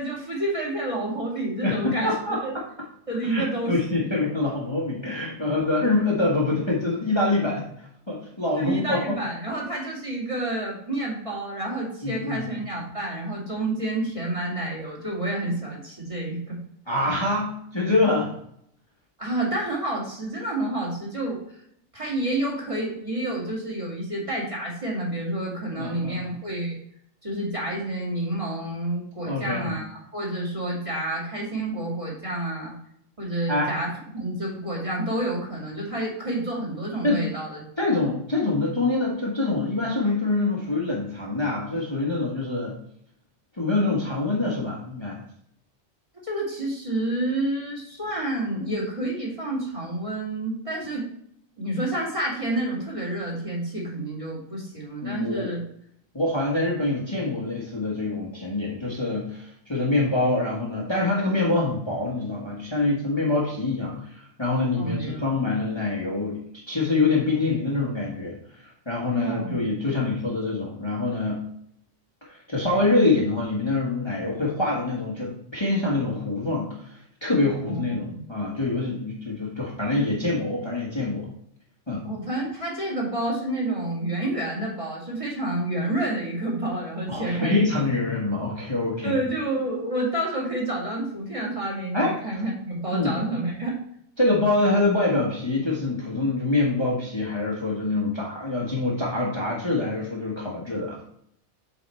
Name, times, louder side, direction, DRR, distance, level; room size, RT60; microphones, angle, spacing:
voice 1, 0.0-2.1 2.4-2.5 3.1-3.8 8.6-16.6 19.2-21.4 21.9-26.8 27.2-32.7 33.2-37.6 46.2-51.1 51.6-55.6 64.7-65.3 69.2-70.0 77.6-78.2 82.0-87.9 89.0-93.8, right 1 dB, 25° right, -4 dB, 2.3 m, -29 dB
voice 2, 1.6-2.6 3.2-9.2 12.0-12.4 16.9-18.3 25.8-26.2 29.2-29.8 33.5-33.7 37.0-37.3 37.8-42.8 43.6-45.2 55.0-55.5 56.1-66.4 66.7-71.4 72.2-81.2 81.9-82.0 87.1-89.2 91.9-92.2 92.9-93.1 94.2-101.0, left 2 dB, 25° left, -4 dB, 1.4 m, -25 dB
7.8 x 4.1 x 4.3 m, 0.70 s
omnidirectional pair, 1.3 m